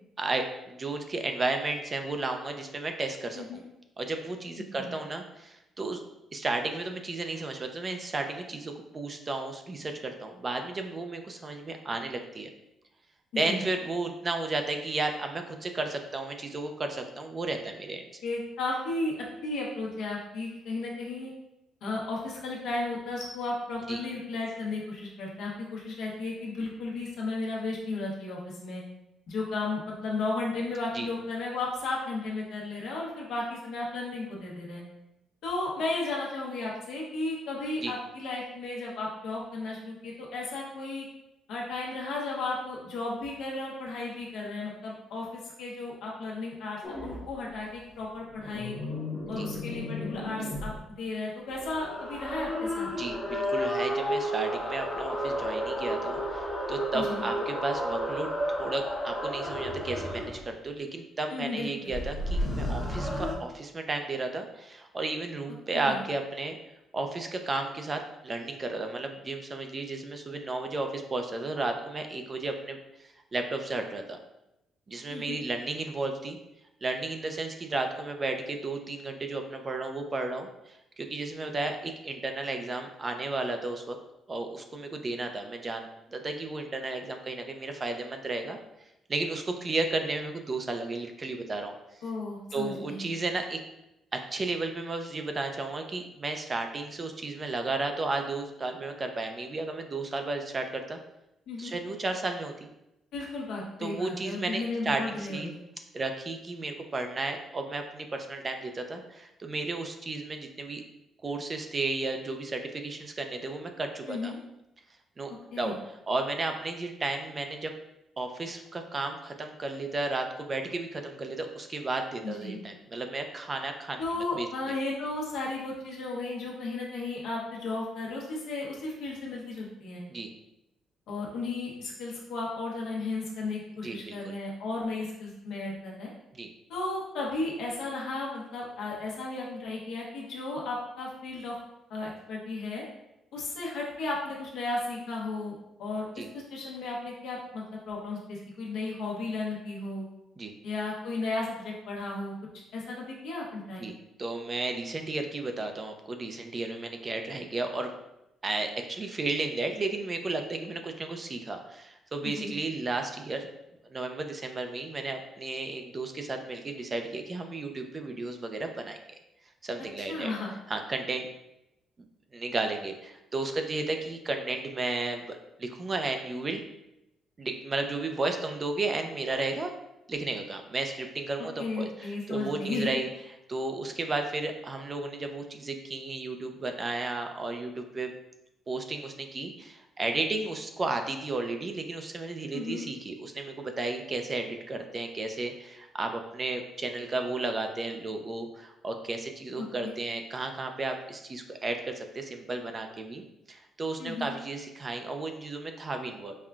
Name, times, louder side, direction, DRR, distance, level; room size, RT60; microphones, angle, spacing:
voice 1, 0.2-3.6 4.0-6.0 6.3-12.5 13.4-18.2 23.9-24.0 30.9-31.1 37.8-37.9 49.3-49.5 53.0-66.6 66.9-72.8 73.3-74.2 74.9-76.4 76.8-84.0 84.3-88.6 89.1-91.7 92.5-93.6 94.1-101.0 101.6-102.7 103.8-105.5 105.9-110.8 111.2-114.3 115.2-117.7 118.2-124.0 124.4-124.5 130.1-130.3 133.8-134.4 136.3-136.5 146.2-146.3 150.4-150.5 153.8-157.9 158.4-163.5 163.9-169.0 169.6-170.3 170.7-171.3 172.3-176.6 177.4-179.7 180.1-183.1 183.5-188.1 188.7-206.3, right 2 dB, 35° right, 5 dB, 0.4 m, -33 dB
voice 2, 18.2-21.3 21.8-28.8 29.3-34.8 35.4-41.0 41.5-48.8 49.3-50.7 51.0-52.9 56.9-57.2 61.3-61.9 65.7-66.0 75.1-75.4 92.0-93.1 101.5-101.7 103.1-105.6 114.1-114.4 115.5-115.7 122.2-122.6 124.0-130.0 131.1-136.1 136.7-141.6 141.9-142.8 143.3-145.5 145.8-150.1 150.6-152.3 152.7-153.9 162.2-162.5 170.1-170.5 181.6-183.0 192.5-192.8 199.6-199.9 204.0-204.3, left 3 dB, 80° left, -3 dB, 1.0 m, -34 dB
sound 1, 46.8-47.2 48.3-50.8 51.5-60.5 61.9-63.4, equal, 25° left, 0.8 m, -32 dB
5.4 x 2.3 x 2.4 m, 0.89 s
cardioid pair, 90°, 0 cm